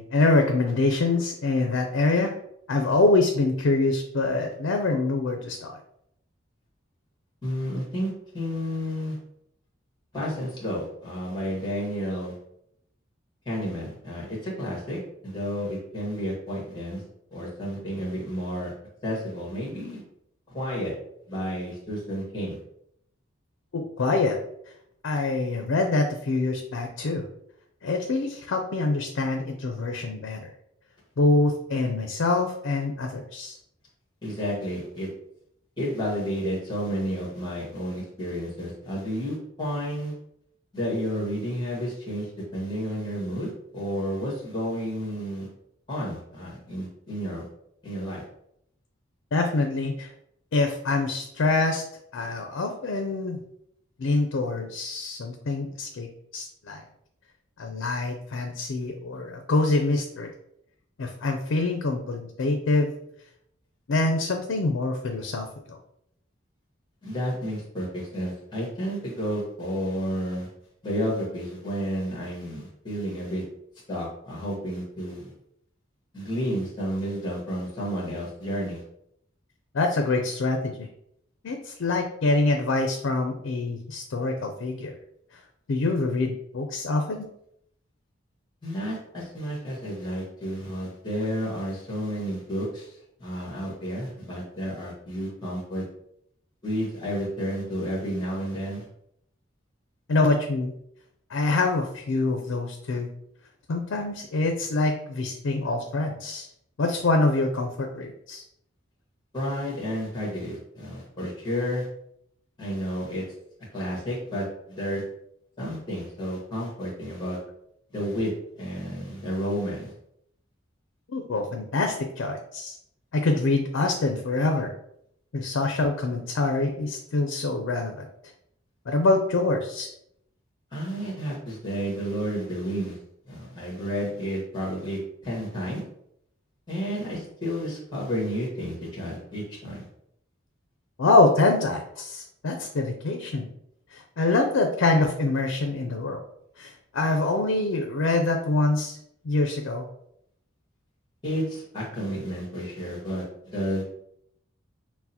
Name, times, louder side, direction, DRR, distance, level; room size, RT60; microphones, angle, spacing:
voice 1, 0.0-2.3 2.7-5.8 23.7-24.4 25.0-27.3 27.8-30.5 31.2-33.6 49.3-50.1 50.5-51.8 52.1-53.4 54.0-56.1 56.3-56.8 57.6-60.3 61.0-62.9 63.9-65.8 79.7-80.9 81.4-85.0 85.7-87.3 100.1-100.7 101.3-103.1 103.7-106.5 106.8-108.4 121.1-122.8 123.1-124.7 125.3-128.1 128.9-129.9 141.0-143.5 143.9-146.2 146.6-149.0 149.2-149.9, left 2 dB, 80° left, 4 dB, 0.5 m, -25 dB
voice 2, 7.4-9.2 10.1-12.3 13.4-17.0 17.3-18.7 19.0-20.0 20.5-20.9 21.3-22.6 34.2-35.1 35.8-40.1 40.7-45.5 45.9-47.5 47.8-48.2 67.0-70.5 70.8-73.4 73.9-75.3 76.1-78.8 88.6-95.8 96.6-98.9 109.3-111.9 112.6-113.2 113.7-115.0 115.6-117.4 117.9-119.9 130.7-133.0 133.3-135.8 136.7-139.9 151.2-153.8, equal, 25° left, -4 dB, 1.4 m, -31 dB
6.0 x 2.1 x 2.8 m, 0.73 s
head